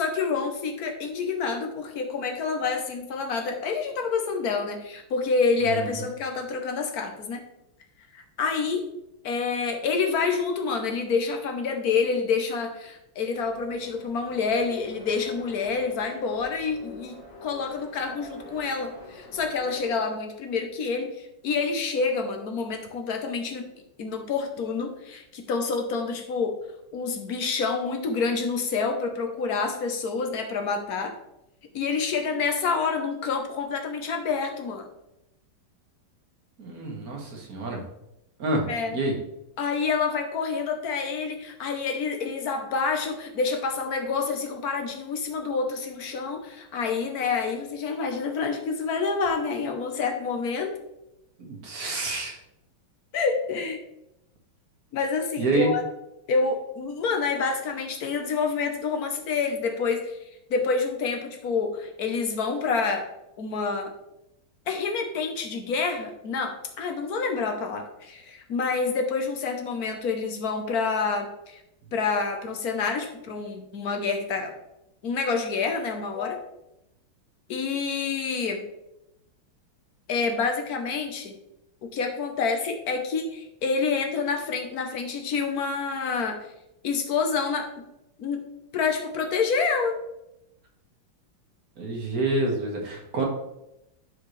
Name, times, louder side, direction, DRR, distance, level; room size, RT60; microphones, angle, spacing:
voice 1, 0.0-7.4 8.1-8.9 9.2-23.7 24.0-26.5 26.9-31.1 31.7-34.9 38.7-39.0 39.6-50.8 53.1-53.8 54.9-55.8 56.3-60.2 60.5-63.1 63.4-63.9 64.7-71.6 71.9-74.5 75.0-76.4 77.5-78.6 80.1-81.3 81.9-86.4 86.8-87.9 88.2-88.4 88.7-90.0, left 5 dB, 55° left, 4 dB, 1.2 m, -28 dB
voice 2, 5.6-6.0 36.6-37.8 38.4-38.7 38.9-39.1 51.4-52.4 55.4-55.7 91.8-93.2, right 2 dB, 45° right, 0 dB, 1.7 m, -28 dB
sound 1, 13.3-19.9, left 1 dB, 15° left, 2.1 m, -46 dB
11.0 x 4.8 x 3.2 m, 0.86 s
omnidirectional pair, 2.3 m